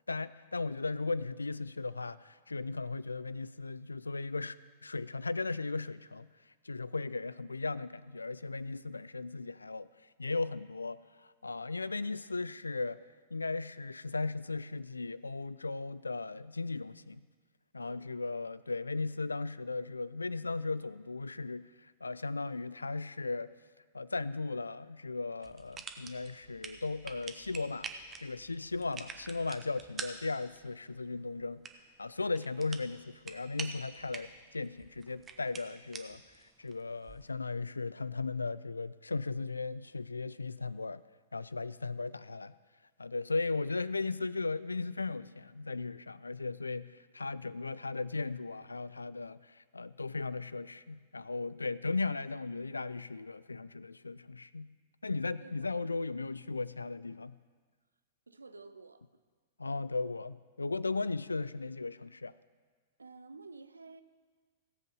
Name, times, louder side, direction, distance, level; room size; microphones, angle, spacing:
voice 1, 0.1-4.6 4.8-6.3 6.6-9.9 10.2-13.0 13.3-17.2 17.7-23.5 23.9-27.9 28.2-31.6 32.0-36.2 36.6-41.0 41.3-42.5 43.0-54.7 55.0-57.4 59.6-62.3, left 3 dB, 85° left, 0.4 m, -36 dB
voice 2, 17.8-18.1 55.4-55.9 56.5-56.6 58.3-59.1 63.0-64.0, right 3 dB, 80° right, 0.7 m, -52 dB
sound 1, 25.4-37.3, right 5 dB, 20° right, 1.1 m, -48 dB
17.5 x 7.9 x 5.4 m
figure-of-eight pair, 100°, 0 cm